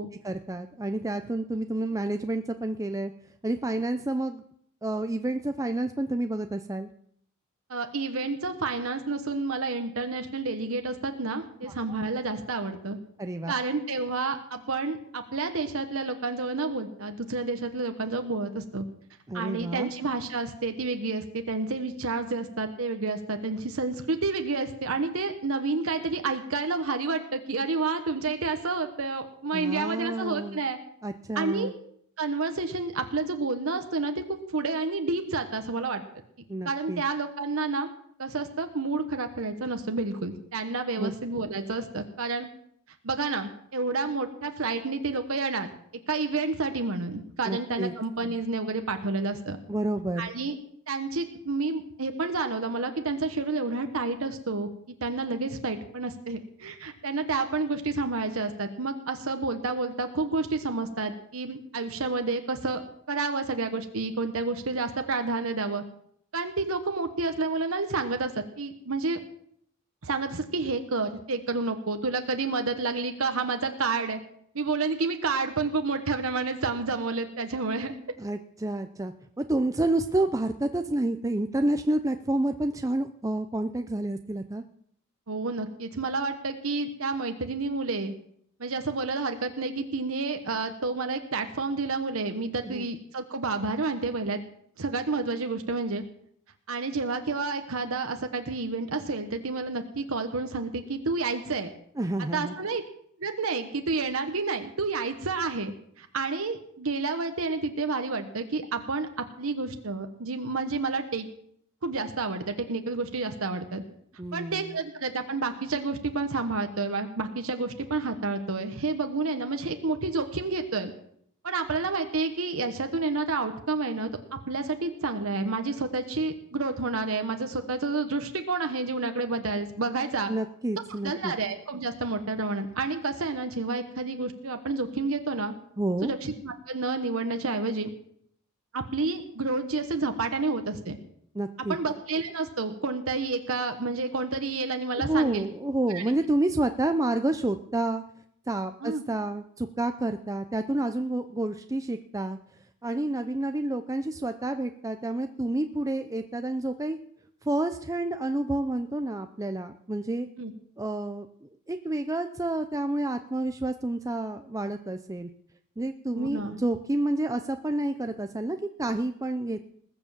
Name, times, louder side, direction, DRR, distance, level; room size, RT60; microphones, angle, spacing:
voice 1, 0.2-3.1 3.4-4.4 4.8-6.9 11.7-12.0 13.2-13.5 19.3-19.9 29.5-30.6 31.0-31.7 36.5-37.0 41.0-41.1 47.5-47.9 49.7-50.3 78.2-84.6 92.6-92.8 102.0-102.6 114.2-114.8 130.3-131.3 135.8-136.1 141.3-141.8 145.0-148.0 148.5-152.4 152.8-157.0 157.4-160.3 160.8-165.3 165.8-169.6, right 1 dB, 15° right, 7 dB, 0.5 m, -29 dB
voice 2, 7.7-13.0 13.5-18.8 19.3-30.8 31.3-31.7 32.2-36.0 36.6-37.9 38.2-42.5 43.0-45.7 46.1-49.6 50.2-50.5 50.9-54.7 55.0-62.8 63.1-65.8 66.3-69.2 70.0-74.2 74.5-77.9 85.3-88.1 88.6-94.4 94.8-96.0 96.7-101.7 102.3-102.8 103.2-111.3 111.8-113.8 114.3-120.9 121.4-130.3 131.0-135.5 136.0-137.9 138.7-141.0 141.7-145.5 145.9-146.0 148.8-149.0 160.4-160.5 166.2-166.6, right 3 dB, 80° right, 6 dB, 1.1 m, -30 dB
20.0 x 7.0 x 7.3 m, 0.67 s
head